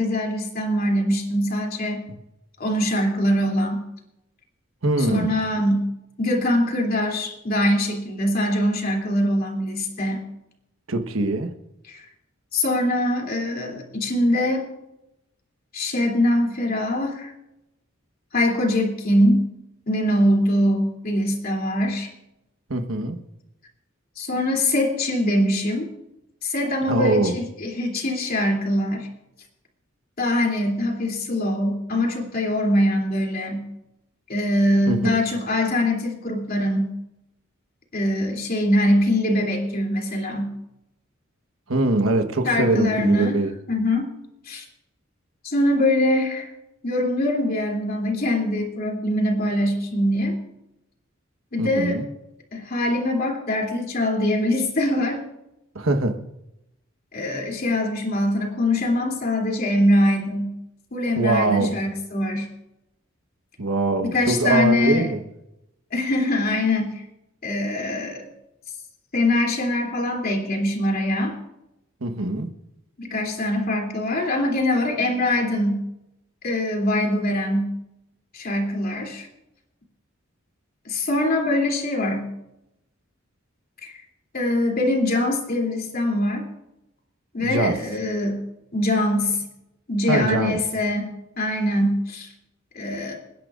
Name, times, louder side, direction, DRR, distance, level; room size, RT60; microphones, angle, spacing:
voice 1, 0.0-2.0 2.6-3.9 5.0-5.9 6.2-10.3 11.9-12.0 12.5-14.6 15.7-17.3 18.3-19.5 19.9-22.1 24.2-25.9 26.4-29.1 30.2-33.7 34.3-36.9 37.9-40.5 42.4-43.4 43.7-44.1 44.5-44.6 45.4-46.5 46.8-50.4 51.5-52.0 52.5-55.2 57.1-60.5 60.9-62.5 64.0-65.1 65.9-67.0 67.4-68.3 69.1-71.4 73.0-75.8 76.4-77.8 78.3-79.3 80.8-82.3 83.8-83.9 84.3-86.5 87.3-88.4 88.7-89.4 89.9-92.3 92.7-93.2, left 1 dB, 45° left, 0 dB, 3.0 m, -23 dB
voice 2, 4.8-5.3 10.9-11.5 22.7-23.2 26.9-27.4 34.9-35.2 41.7-43.5 51.6-52.0 55.7-56.2 61.2-61.7 63.6-65.2 72.0-72.5 87.4-87.8 90.1-90.6, right 2 dB, 75° right, 6 dB, 1.3 m, -22 dB
28.0 x 10.5 x 2.5 m, 0.88 s
head